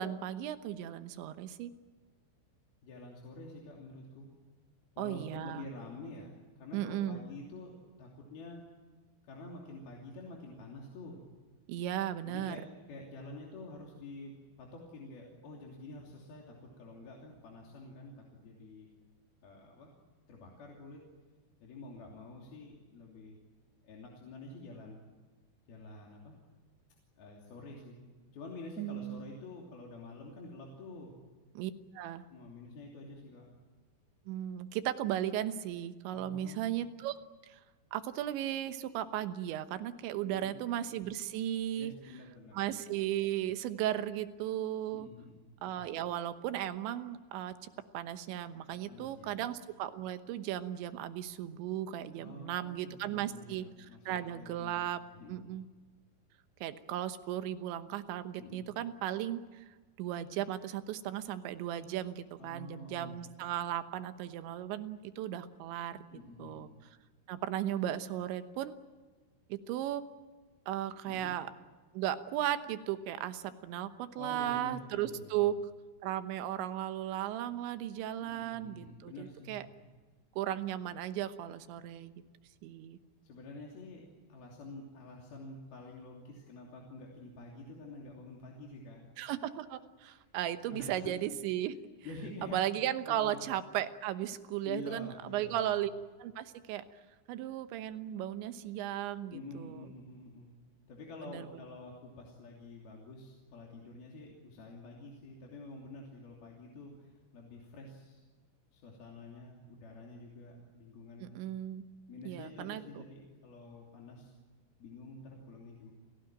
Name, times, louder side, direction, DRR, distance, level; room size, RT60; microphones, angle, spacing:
voice 1, 0.0-1.7 5.0-5.7 6.7-7.3 11.7-12.6 28.8-29.2 31.6-32.2 34.3-37.6 37.9-41.9 42.5-45.1 45.6-55.0 55.3-55.7 56.6-59.7 60.0-66.0 66.4-66.7 67.3-68.8 69.5-70.1 70.7-71.5 71.9-75.6 76.0-79.7 80.4-82.1 82.6-83.0 89.2-91.7 92.5-95.9 96.2-96.8 97.3-99.9 101.2-101.5 111.2-111.9 112.3-112.8, right 12 dB, 90° right, 10 dB, 3.4 m, -36 dB
voice 2, 2.8-4.3 5.0-6.3 6.6-8.6 9.2-11.2 12.2-12.6 12.9-18.9 19.4-19.9 20.3-21.1 21.6-23.4 23.8-25.0 25.7-26.4 27.2-28.0 28.3-31.1 32.3-33.5 36.1-36.6 40.2-40.6 41.7-42.8 44.9-45.4 48.7-49.4 52.1-54.9 55.1-55.6 58.4-58.7 62.4-63.4 66.1-66.8 71.1-71.4 74.2-75.5 78.2-79.9 83.2-89.0 90.1-90.2 90.7-91.1 92.0-92.6 93.1-93.4 94.6-95.8 99.3-100.6 100.9-108.2 108.7-111.4 112.1-114.4 114.8-115.9, left 2 dB, 60° left, -2 dB, 4.7 m, -48 dB
29.5 x 17.5 x 9.0 m, 1.4 s
omnidirectional pair, 5.1 m